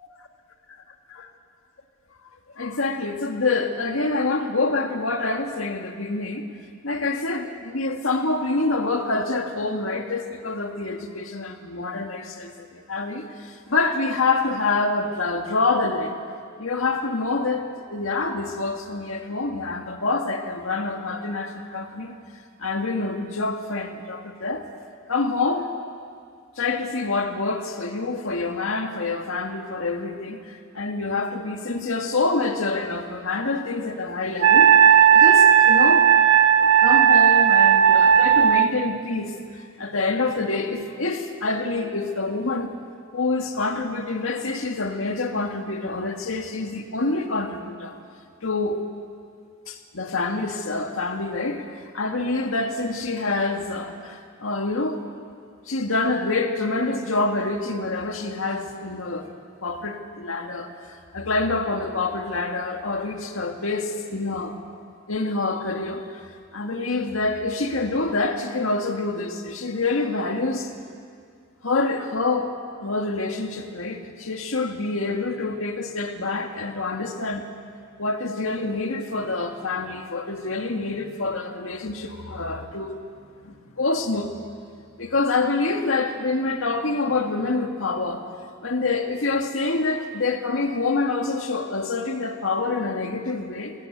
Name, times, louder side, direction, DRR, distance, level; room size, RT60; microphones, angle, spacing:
voice 1, 2.6-6.5 6.8-16.1 16.6-22.2 22.6-24.6 25.1-25.7 26.6-34.7 35.1-36.1 36.6-42.7 43.1-48.0 48.4-48.8 49.7-55.0 55.7-59.3 59.6-64.6 65.1-66.3 66.5-70.7 71.6-72.5 72.8-77.5 78.0-83.0 83.4-84.3 85.0-88.2 88.6-93.7, left 3 dB, 85° left, 4 dB, 2.0 m, -26 dB
Wind instrument woodwind instrument, 34.4-38.7, right 8 dB, 85° right, 0.8 m, -15 dB
20.0 x 18.5 x 9.4 m, 2.2 s
head